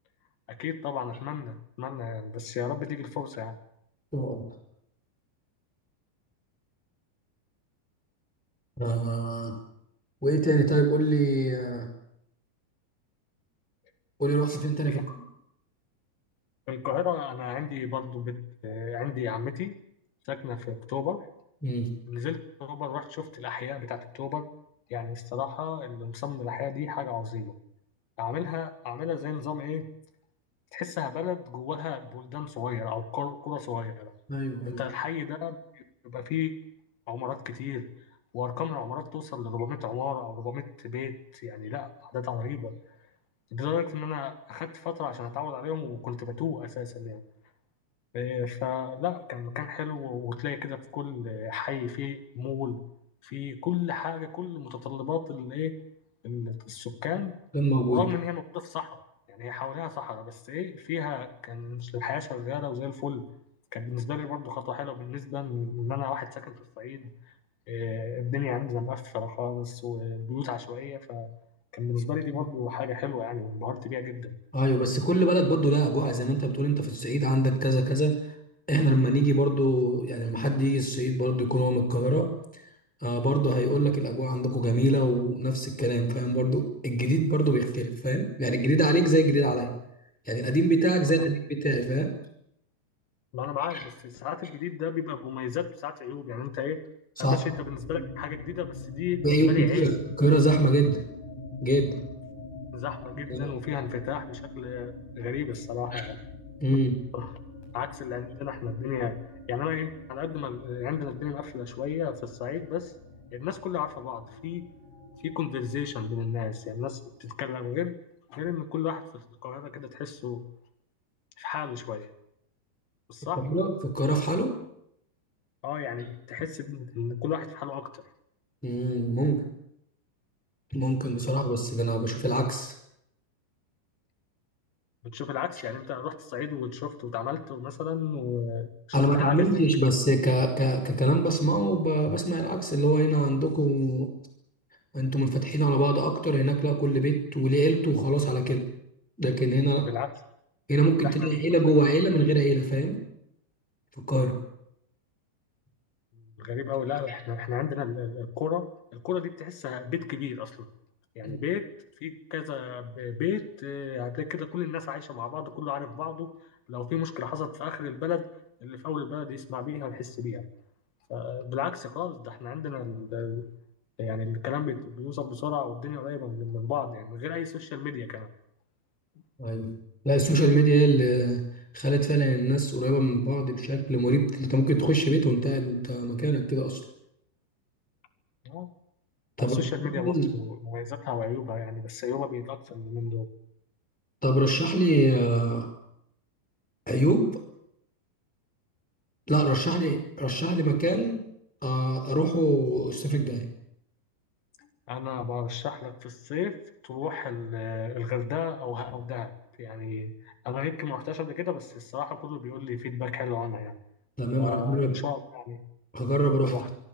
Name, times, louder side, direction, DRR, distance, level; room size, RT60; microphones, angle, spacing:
voice 1, 0.5-3.6 14.9-15.0 16.7-19.8 20.3-21.2 22.1-24.5 24.9-27.6 28.2-29.9 30.7-34.1 34.7-36.6 37.1-37.9 38.3-42.7 43.5-47.2 48.1-52.8 53.2-55.7 56.2-57.4 57.9-59.0 59.3-63.3 63.7-67.3 67.7-71.3 71.7-74.4 93.3-96.8 97.2-100.0 102.7-106.2 107.1-107.3 107.7-109.2 109.5-112.9 113.3-114.7 115.2-118.0 118.3-120.4 121.4-122.1 123.1-123.4 125.6-128.0 135.0-138.7 139.0-139.6 149.8-150.1 151.0-151.4 156.2-160.7 161.2-161.7 162.0-166.3 166.7-168.3 168.6-170.4 171.1-173.5 174.0-178.3 188.5-188.7 189.4-193.3 204.6-209.3 209.6-213.8 214.4-215.6 216.4-216.7, left 8 dB, 80° left, 8 dB, 4.3 m, -33 dB
voice 2, 4.1-4.4 8.8-9.5 10.2-11.9 14.2-15.0 21.6-21.9 34.3-34.8 57.5-58.0 74.5-78.2 78.7-82.3 83.0-89.7 90.3-92.1 97.2-97.4 99.2-101.0 101.6-101.9 103.3-103.5 105.9-106.0 106.6-106.9 123.4-124.5 128.6-129.4 130.7-132.7 138.9-144.1 144.9-148.6 149.2-149.9 150.7-153.0 154.1-154.3 161.2-161.4 179.4-179.7 180.0-181.4 181.7-186.8 189.4-189.6 189.9-190.3 194.2-195.7 196.9-197.3 199.3-201.2 201.6-203.4 214.2-215.0 215.9-216.6, right 1 dB, ahead, 6 dB, 4.8 m, -24 dB
sound 1, 97.5-117.3, left 3 dB, 45° left, 8.3 m, -44 dB
24.0 x 23.5 x 7.3 m, 0.76 s
omnidirectional pair, 5.1 m